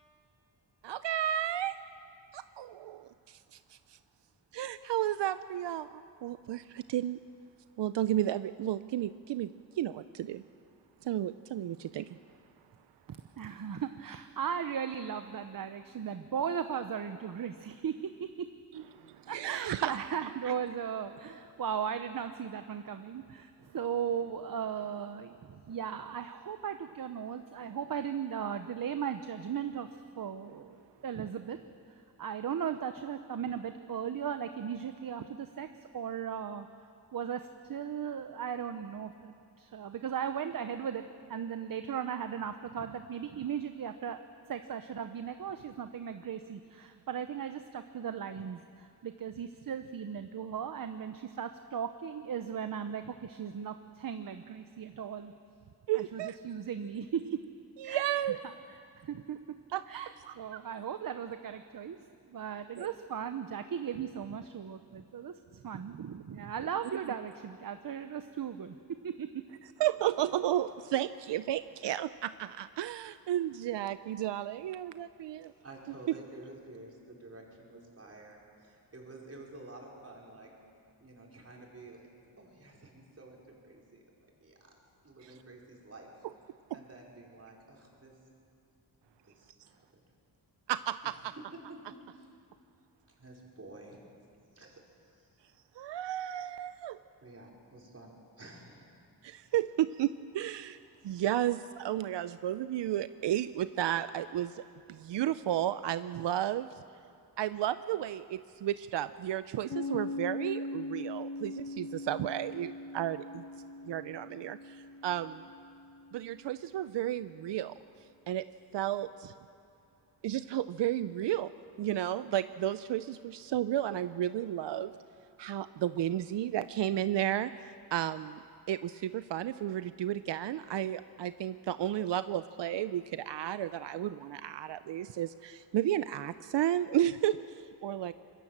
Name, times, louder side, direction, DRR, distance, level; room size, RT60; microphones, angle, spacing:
voice 1, 0.8-1.7 2.3-4.0 4.5-7.2 7.8-9.5 9.8-10.4 11.0-12.1 18.7-19.9 20.2-20.5 55.9-56.4 57.8-58.4 59.7-60.6 62.8-62.9 69.8-75.5 76.1-76.2 90.7-91.3 95.8-97.0 99.2-100.8 101.0-104.6 104.9-106.7 107.4-113.4 113.8-115.5 116.1-117.8 118.3-118.5 118.7-119.3 120.2-121.5 121.8-124.9 125.4-128.4 128.7-138.1, right 12 dB, 85° right, 13 dB, 0.6 m, -33 dB
voice 2, 13.4-18.5 19.3-30.8 31.0-31.6 32.2-35.7 35.9-36.7 37.1-41.0 41.3-44.2 44.5-55.3 55.9-57.4 57.8-58.1 59.0-59.6 59.9-62.0 62.3-69.3, right 8 dB, 55° right, 9 dB, 0.9 m, -37 dB
voice 3, 75.6-80.5 81.0-82.1 82.4-84.0 84.4-84.7 85.0-86.2 86.7-88.1 89.2-89.8 91.0-91.2 91.7-92.3 93.2-94.0 94.5-94.8 95.1-95.3 97.2-98.8, right 2 dB, 35° right, -2 dB, 5.2 m, -51 dB
Piano, 109.7-116.9, left 2 dB, 80° left, 2.1 m, -41 dB
25.5 x 21.5 x 7.4 m, 2.5 s
wide cardioid pair, 100°, 41 cm